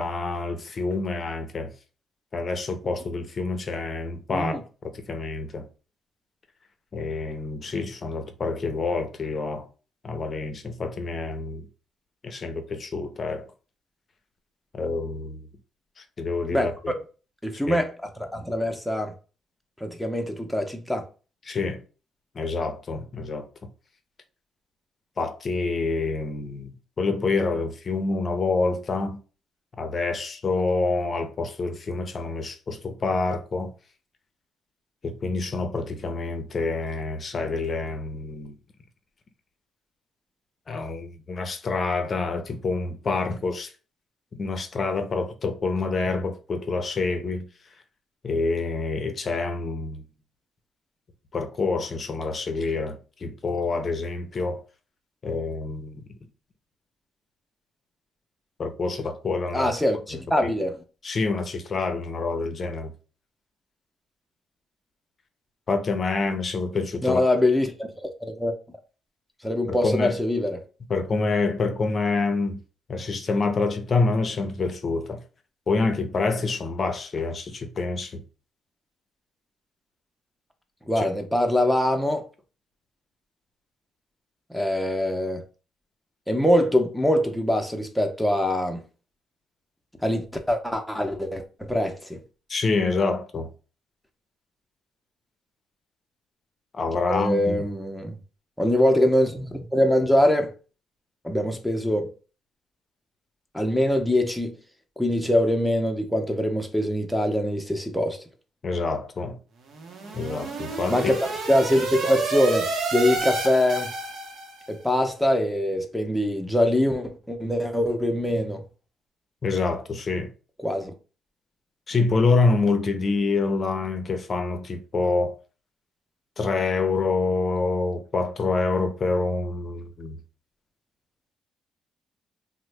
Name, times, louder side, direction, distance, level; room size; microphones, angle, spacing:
voice 1, 0.0-1.7 2.3-5.6 6.9-9.7 10.0-11.7 12.2-13.4 14.7-15.5 16.0-16.9 17.7-17.8 21.4-21.8 22.3-23.7 25.2-29.2 29.8-33.7 35.0-38.5 40.7-43.7 44.4-47.5 48.2-50.0 51.3-54.6 55.2-56.0 58.6-59.7 60.1-60.5 61.0-62.9 65.7-67.2 69.7-70.1 70.9-72.6 72.9-75.2 75.7-78.2 81.0-81.1 92.5-93.5 96.7-97.7 108.6-109.4 110.1-111.2 119.4-120.3 121.9-125.3 126.4-130.2, left 3 dB, 40° left, 0.6 m, -27 dB
voice 2, 17.4-19.1 19.8-21.1 59.5-60.8 67.0-68.5 69.4-70.6 80.9-82.2 84.5-85.4 86.3-88.8 90.0-92.2 97.1-98.1 98.6-100.5 101.2-102.1 103.5-104.5 105.0-108.2 110.9-111.2 111.5-113.9 114.7-118.6 120.6-120.9, left 1 dB, ahead, 0.6 m, -23 dB
sound 1, 109.7-114.7, right 4 dB, 65° right, 0.8 m, -30 dB
3.1 x 2.1 x 3.2 m
cardioid pair, 90°, 0 cm